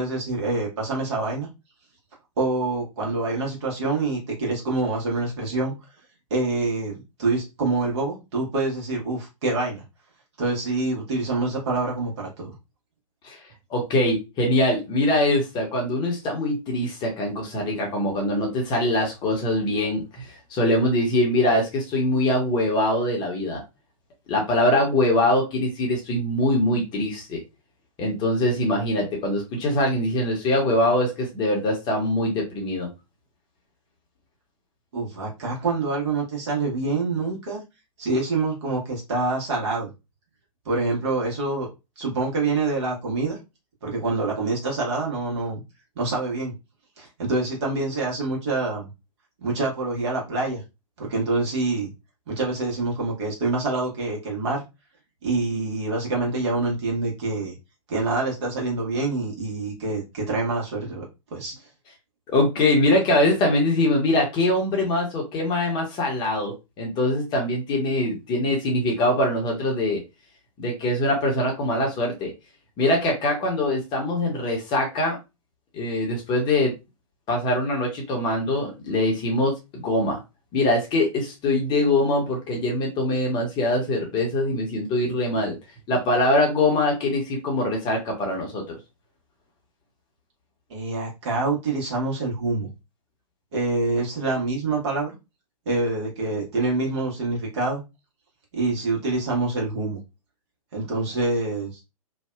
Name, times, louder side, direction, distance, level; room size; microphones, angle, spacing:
voice 1, 0.0-1.5 2.4-5.7 6.3-9.8 10.4-12.5 34.9-37.6 38.0-39.9 40.6-41.7 42.0-43.4 43.8-45.6 46.0-46.5 47.0-48.9 49.4-50.6 51.0-51.9 52.3-54.6 55.2-57.6 57.9-61.0 61.3-61.5 90.7-92.7 93.5-95.1 95.6-97.8 98.5-100.0 100.7-101.8, right 3 dB, 50° right, 1.2 m, -26 dB
voice 2, 13.7-23.6 24.3-27.4 28.0-32.9 62.3-70.0 70.6-72.3 72.8-75.2 75.7-76.7 77.3-80.2 80.5-85.6 85.9-88.6, left 1 dB, 25° left, 0.8 m, -23 dB
2.6 x 2.3 x 2.3 m
figure-of-eight pair, 110°, 18 cm